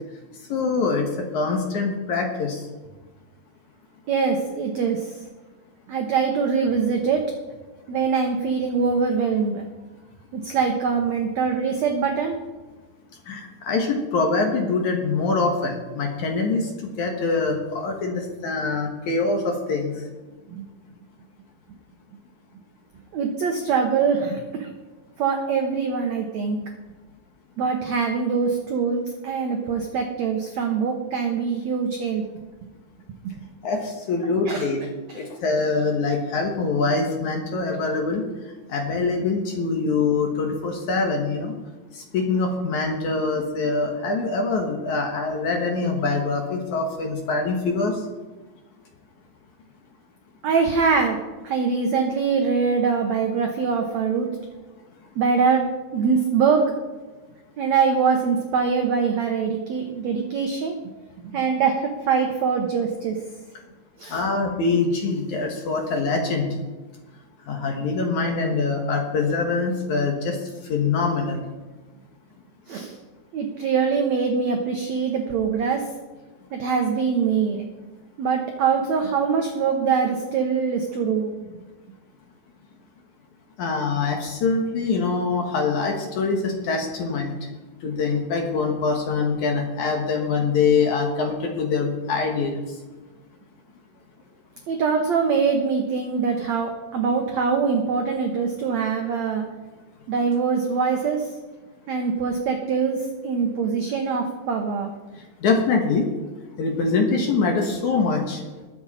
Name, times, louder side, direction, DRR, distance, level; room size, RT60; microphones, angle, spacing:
voice 1, 0.5-1.1 1.3-2.6 13.3-16.7 17.0-19.9 33.6-34.8 35.2-38.2 38.7-41.5 41.9-48.0 64.1-66.5 67.5-70.4 70.7-71.4 83.6-87.3 87.8-92.6 105.4-106.1 106.6-108.4, left 4 dB, 60° left, 2 dB, 2.2 m, -24 dB
voice 2, 4.1-5.2 5.9-7.2 7.9-9.6 10.3-12.4 20.5-20.6 23.1-24.7 25.2-26.6 27.6-32.3 33.2-33.3 34.5-34.7 35.1-35.3 50.4-51.2 51.4-54.3 55.1-56.6 57.6-60.7 61.2-63.2 64.0-64.2 72.7-72.9 73.3-75.9 76.5-77.6 78.2-81.6 94.7-99.4 100.1-101.3 101.9-104.9, right 5 dB, 80° right, 3 dB, 1.6 m, -23 dB
21.0 x 7.6 x 4.2 m, 1.2 s
omnidirectional pair, 4.7 m